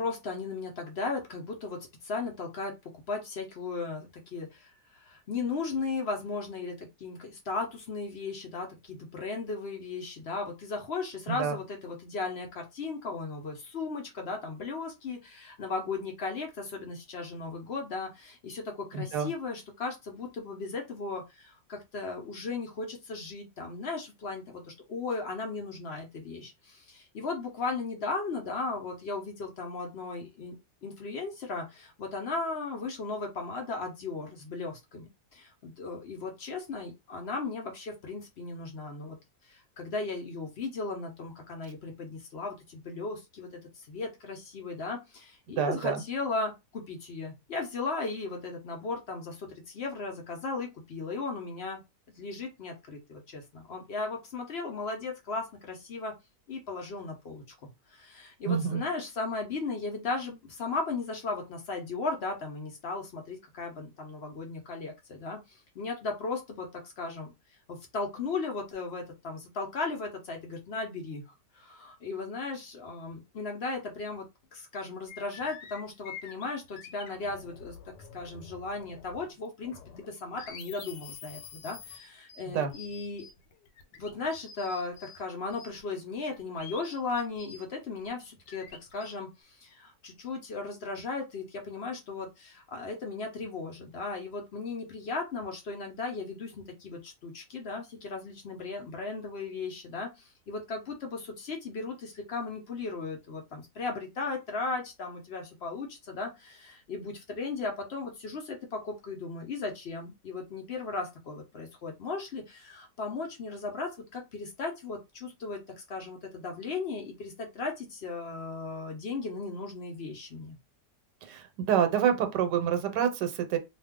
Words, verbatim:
Просто они на меня так давят, как будто вот специально толкают покупать всякие такие ненужные, возможно, или такие статусные вещи, да, какие-то брендовые вещи, да. Вот ты заходишь, и сразу Да. вот эта вот идеальная картинка, ой, новая сумочка, да, там блески, новогодние коллекции, особенно сейчас же Новый год, да, и все такое Да. красивое, что кажется, будто бы без этого как-то уже не хочется жить, там, знаешь, в плане того, то, что, ой, она мне нужна, эта вещь. И вот буквально недавно, да, вот я увидела там у одной ин- инфлюенсера, вот она вышла новая помада от Dior с блестками. Д- И вот честно, и она мне вообще в принципе не нужна. Но вот когда я ее увидела на том, как она ее преподнесла, вот эти блестки, вот этот цвет красивый, да, и я Да, да. захотела купить ее. Я взяла и вот этот набор там за сто тридцать евро заказала и купила. И он у меня лежит неоткрытый, вот честно. Он, я его посмотрела, молодец, классно, красиво, и положила на полочку. И вот, Мгм. знаешь, самое обидное, я ведь даже сама бы не зашла вот на сайт Dior, да, там, и не стала смотреть, какая бы там новогодняя коллекция, да. Меня туда просто, вот так скажем, втолкнули вот э, в этот там, затолкали в этот сайт и говорят, на, бери. И вот знаешь, ам, иногда это прям вот, к скажем, раздражает, потому что вот понимаешь, что тебя навязывают, э, так скажем, желание того, чего, в принципе, ты бы сама там не додумалась до этого, да. Э, Да. И вот знаешь, это, так скажем, оно пришло извне, это не мое желание, и вот это меня все-таки, так скажем, чуть-чуть раздражает, и я понимаю, что вот а, это меня тревожит, да, и вот мне неприятно, вот, что иногда я ведусь на такие вот штучки, да, всякие различные брен- брендовые вещи, да, и вот как будто бы соцсети берут и слегка манипулируют, вот там, приобретай, трать, там у тебя все получится, да, и будь в тренде, а потом вот сижу с этой покупкой и думаю, и зачем? И вот не первый раз такое вот происходит. Можешь ли помочь мне разобраться, вот как перестать вот чувствовать, так скажем, вот это давление и перестать тратить, э, деньги на ненужные вещи мне? Да, давай попробуем разобраться с этой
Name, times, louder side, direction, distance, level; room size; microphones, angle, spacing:
voice 1, 0.0-30.5 30.8-39.2 39.5-51.8 52.1-56.1 56.5-65.4 65.7-67.3 67.7-71.2 71.5-74.2 74.5-77.8 78.1-83.3 84.0-120.6, left 3 dB, 60° left, 0.6 m, -36 dB
voice 2, 18.9-19.3 45.6-46.0 58.4-58.8 82.5-82.7 121.2-123.6, right 8 dB, 90° right, 1.2 m, -27 dB
sound 1, 74.4-74.5 74.8-79.4 79.6-85.2 85.5-89.1, left 6 dB, 85° left, 1.2 m, -48 dB
2.5 x 2.4 x 3.5 m
omnidirectional pair, 1.8 m